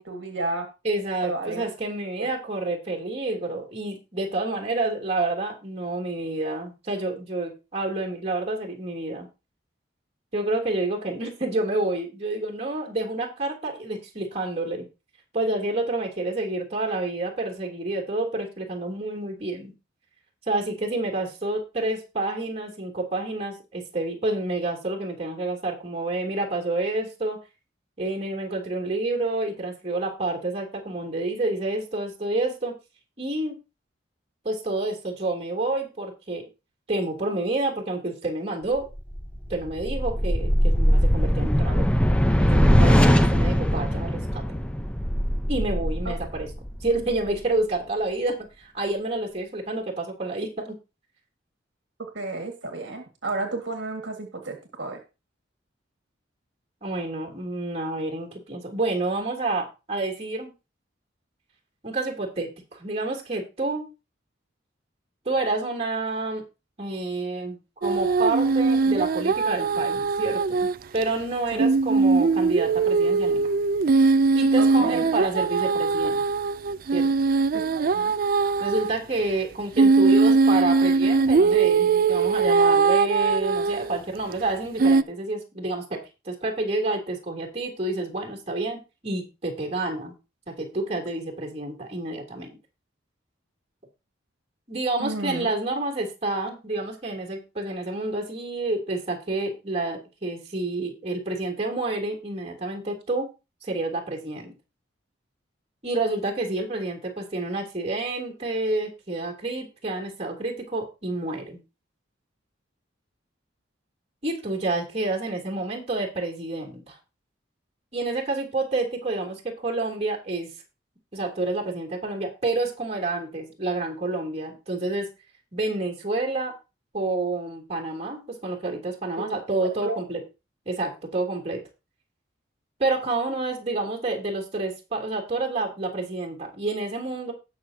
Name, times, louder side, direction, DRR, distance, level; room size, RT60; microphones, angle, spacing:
voice 1, 0.0-0.7 1.2-1.7 2.2-2.3 46.1-46.2 52.0-55.0 71.5-71.7 74.6-75.1 77.5-78.1 95.0-95.5 129.2-129.4 129.6-130.0, right 2 dB, 70° right, 3 dB, 1.8 m, -32 dB
voice 2, 0.8-9.3 10.3-14.8 15.3-19.7 20.5-27.4 28.0-32.8 33.2-33.6 34.4-36.5 36.9-38.9 39.5-41.9 42.4-44.7 45.5-46.5 46.8-50.7 56.8-60.5 61.8-63.9 65.2-66.4 66.8-73.5 74.3-76.2 76.9-77.1 78.6-90.1 90.5-92.5 94.7-103.3 103.7-104.5 105.8-111.6 114.2-117.0 117.9-120.5 121.1-125.1 125.5-126.5 126.9-130.2 130.6-131.6 132.8-137.3, right 2 dB, 35° right, 1 dB, 3.1 m, -29 dB
sound 1, 38.9-47.4, equal, 5° left, 0.8 m, -21 dB
sound 2, 67.8-70.7 71.0-71.1 71.6-78.9 79.8-84.0 84.8-85.0, right 4 dB, 50° right, 0.4 m, -21 dB
19.0 x 6.3 x 2.8 m, 0.28 s
head